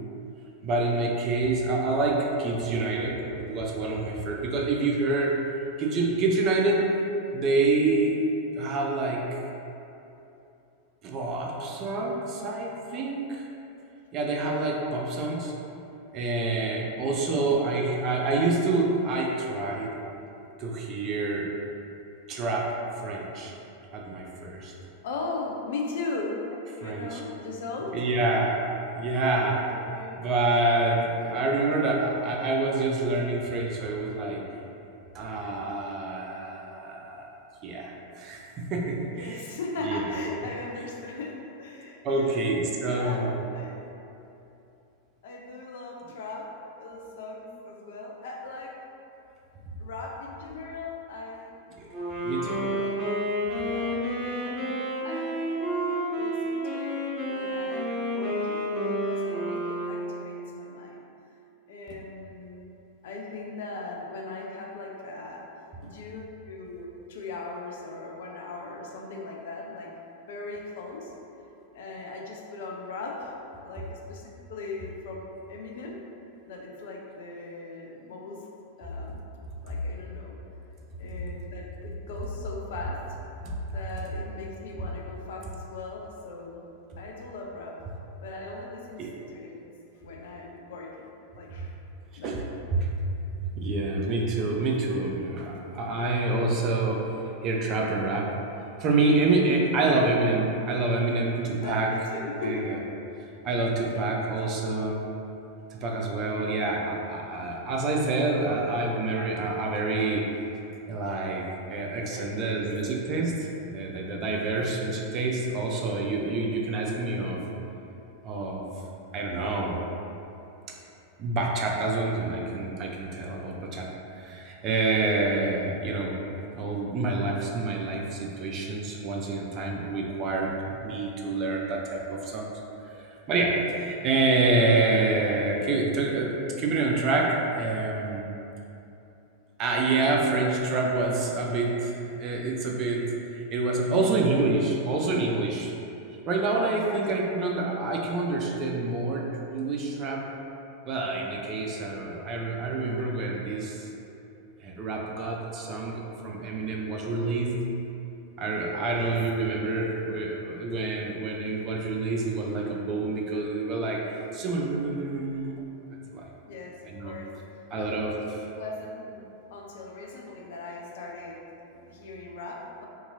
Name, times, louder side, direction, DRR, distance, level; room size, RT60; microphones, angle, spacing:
voice 1, 0.6-5.3 5.8-6.9 7.3-8.2 8.6-9.2 11.0-13.5 14.1-15.5 16.1-19.9 20.6-21.5 22.3-22.7 23.0-23.5 23.9-24.7 26.8-27.2 27.9-28.7 28.9-29.6 30.2-34.5 35.1-37.3 37.6-39.4 39.8-40.0 42.0-43.5 51.8-51.9 52.2-52.6 83.5-83.6 89.0-89.1 92.2-92.4 92.7-97.0 97.4-98.3 98.8-101.9 102.4-102.6 103.4-105.0 105.7-110.3 110.9-117.4 118.2-118.6 119.1-119.8 121.2-123.9 124.2-126.2 126.6-132.5 133.3-136.3 136.6-138.3 139.6-143.0 143.5-145.7 146.3-150.2 150.9-153.9 154.6-157.6 158.4-164.0 164.3-165.6 166.1-166.3 166.8-167.1 167.7-168.1, right 3 dB, 35° right, -1 dB, 0.4 m, -27 dB
voice 2, 17.3-17.6 25.0-26.4 26.8-27.9 29.6-30.2 30.8-31.4 39.0-43.8 45.2-46.5 46.8-48.7 49.8-51.5 52.4-53.1 53.6-55.3 55.5-61.0 61.7-62.7 63.0-65.5 65.8-69.9 70.3-71.1 71.7-73.3 73.6-76.0 76.5-78.4 78.8-79.2 79.6-80.4 81.0-83.0 83.7-86.6 87.0-87.8 88.2-89.6 90.0-91.1 91.3-91.7 92.2-92.3 94.4-94.6 101.6-102.7 104.1-104.2 112.1-112.7 114.2-114.5 146.8-147.0 158.9-159.1 166.4-167.4 167.7-172.8, left 3 dB, 55° left, 0 dB, 0.4 m, -39 dB
Wind instrument woodwind instrument, 51.9-60.5, equal, 10° right, 1.0 m, -30 dB
2.6 x 2.6 x 2.6 m, 2.8 s
figure-of-eight pair, 90°, 0 cm